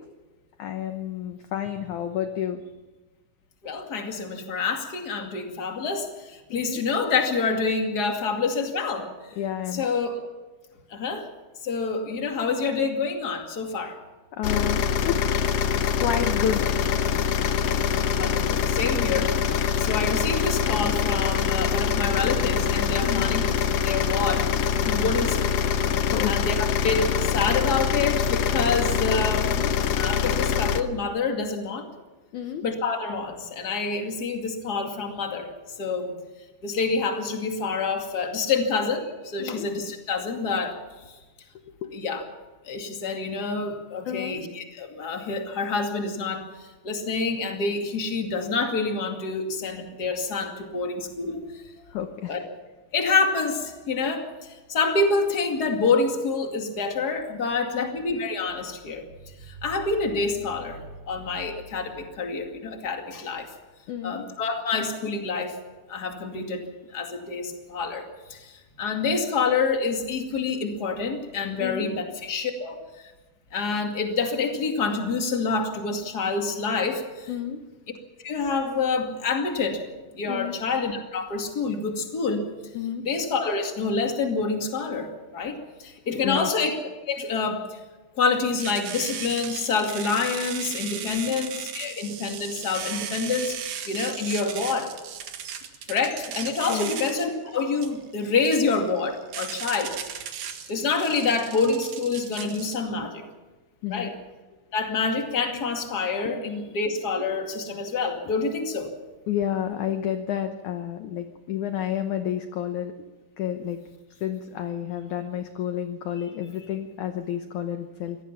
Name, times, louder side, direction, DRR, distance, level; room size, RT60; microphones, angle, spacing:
voice 1, 0.6-2.6 6.5-6.8 9.4-9.8 14.3-15.5 16.0-16.7 23.0-23.5 26.1-26.4 29.4-29.7 32.3-32.6 39.4-39.7 41.8-41.9 44.1-44.4 51.9-52.5 57.7-57.9 63.9-64.3 71.6-71.9 77.3-77.6 80.2-80.6 82.7-83.1 86.2-86.5 91.1-91.3 96.7-96.9 102.9-103.1 103.8-104.1 106.2-106.3 109.3-112.9 113.4-113.8 114.2-118.2, left 10 dB, 65° left, 7 dB, 2.1 m, -30 dB
voice 2, 3.6-9.1 9.7-10.2 10.9-11.3 11.6-14.0 18.2-23.5 23.8-25.6 26.3-29.5 29.9-31.9 32.6-35.5 35.8-36.1 36.6-40.8 41.1-41.2 41.9-42.2 42.7-51.4 52.3-52.4 52.9-59.1 59.4-63.5 64.0-65.6 65.9-66.7 66.9-73.1 73.5-77.3 78.2-79.8 80.1-82.5 83.0-86.7 87.1-87.8 88.2-93.6 93.9-94.9 95.9-100.0 100.7-103.2 103.9-104.1 104.7-108.9, left 4 dB, 30° left, 3 dB, 2.4 m, -27 dB
sound 1, 14.4-30.8, left 7 dB, 85° left, 1.4 m, -24 dB
sound 2, 88.6-102.7, right 8 dB, 80° right, 3.7 m, -36 dB
24.5 x 18.0 x 5.9 m, 1.2 s
omnidirectional pair, 4.3 m